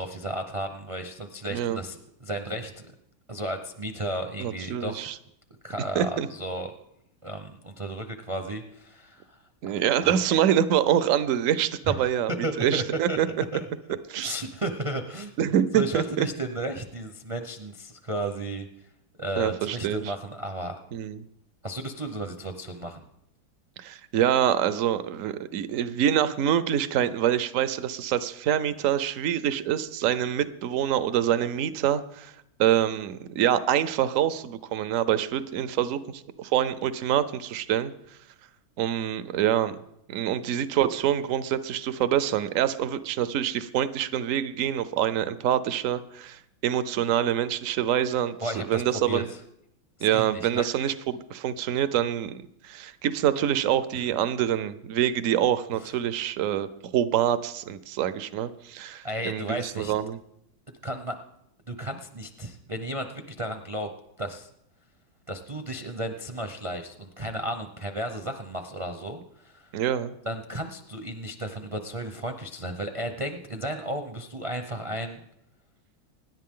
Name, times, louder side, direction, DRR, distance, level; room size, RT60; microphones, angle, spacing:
voice 1, 0.0-2.9 3.3-5.1 5.6-6.7 7.2-9.4 10.0-10.4 11.8-12.0 12.4-13.6 14.2-15.3 15.7-18.7 19.2-20.8 21.6-23.0 48.4-49.4 50.0-50.7 55.8-55.9 59.0-59.9 60.8-61.2 61.7-63.9 64.2-64.5 65.3-69.7 70.2-75.2, right 1 dB, 45° right, 6 dB, 0.4 m, -34 dB
voice 2, 4.4-5.2 5.9-6.3 9.6-13.3 14.1-14.3 15.4-16.3 19.4-20.1 20.9-21.2 23.8-32.3 32.6-37.9 38.8-39.8 40.1-49.3 50.0-56.7 56.9-60.2 69.7-70.1, right 10 dB, 70° right, 14 dB, 0.7 m, -26 dB
25.0 x 11.0 x 3.8 m, 0.78 s
omnidirectional pair, 2.2 m